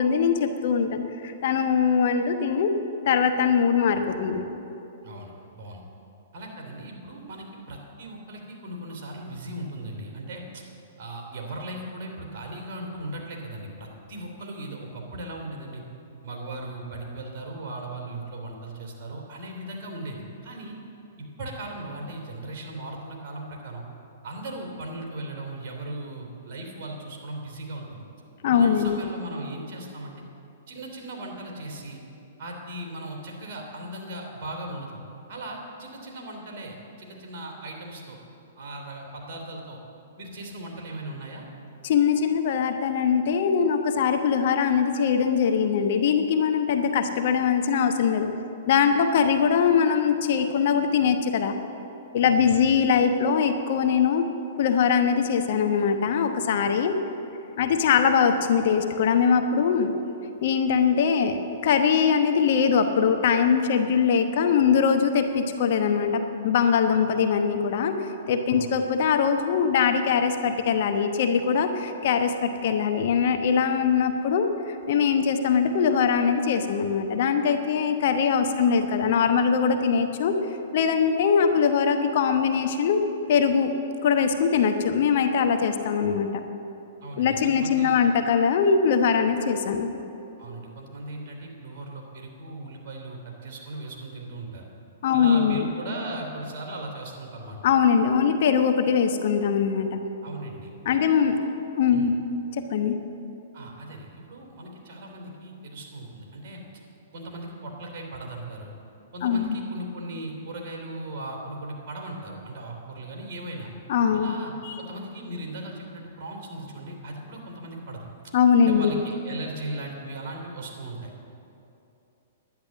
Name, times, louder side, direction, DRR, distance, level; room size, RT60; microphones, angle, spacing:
voice 1, 0.0-2.7 3.0-4.4 28.4-29.0 41.8-48.3 48.7-51.6 52.1-54.3 54.6-57.0 57.6-59.9 60.4-80.3 80.7-83.0 83.3-83.7 84.0-86.4 87.2-89.9 95.0-95.7 97.6-100.0 100.8-101.4 101.8-102.2 102.5-103.0 109.2-109.6 113.9-114.4 114.6-114.8 118.3-118.9, left 6 dB, 60° left, 7 dB, 1.0 m, -22 dB
voice 2, 5.0-5.8 6.3-10.7 11.0-15.8 16.2-20.8 21.2-23.8 24.2-28.0 28.5-30.1 30.7-32.0 32.4-35.0 35.3-38.2 38.6-39.8 40.2-41.5 52.2-52.7 57.6-57.8 68.5-68.8 87.0-88.0 90.4-94.7 95.1-97.7 100.2-101.5 101.9-102.1 103.5-106.8 107.1-108.7 109.1-113.7 114.1-118.3 118.6-121.1, right 1 dB, 50° right, 0 dB, 2.8 m, -38 dB
10.5 x 10.5 x 7.5 m, 2.8 s
hypercardioid pair, 130°, 0 cm